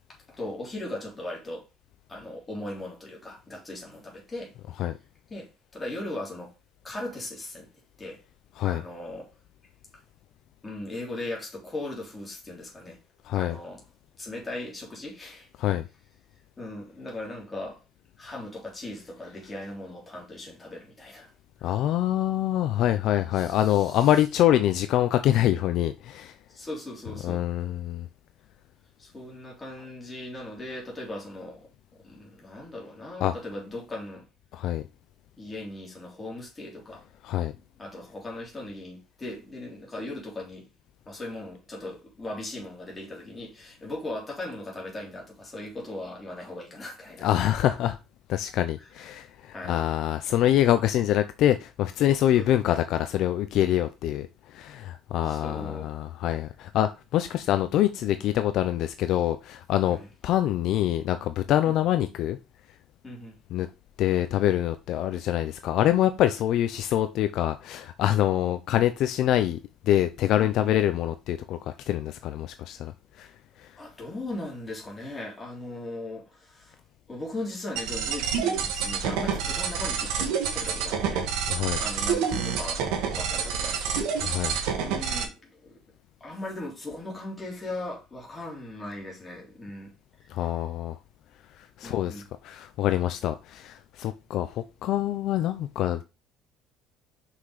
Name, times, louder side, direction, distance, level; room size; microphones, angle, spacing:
voice 1, 0.3-1.7 2.1-4.5 5.3-6.5 6.8-7.7 8.0-8.2 8.6-9.3 10.6-13.0 13.3-13.8 14.2-15.5 16.6-17.8 18.2-21.3 21.6-21.7 23.3-24.1 26.5-27.4 29.0-31.7 32.0-34.2 35.4-37.1 37.5-40.7 41.0-47.3 49.5-49.8 52.3-52.5 55.2-55.9 59.8-60.1 61.7-61.8 63.0-63.4 70.4-70.7 73.8-76.8 77.1-81.3 81.8-82.9 83.1-85.8 86.2-89.9 90.2-90.5 91.8-92.2, left 1 dB, 15° left, 3.4 m, -38 dB
voice 2, 13.2-13.6 15.6-15.9 21.6-26.3 27.2-28.1 33.2-33.3 34.5-34.8 37.2-37.5 47.2-48.0 48.3-60.0 60.2-62.4 63.5-63.7 64.0-69.6 69.8-72.9 73.2-73.3 73.6-73.7 81.5-81.8 84.2-84.6 90.3-91.0 91.6-96.0, left 12 dB, 60° left, 0.7 m, -25 dB
sound 1, 77.8-85.2, right 6 dB, 85° right, 1.9 m, -28 dB
6.2 x 5.9 x 5.0 m
cardioid pair, 150°, 0 cm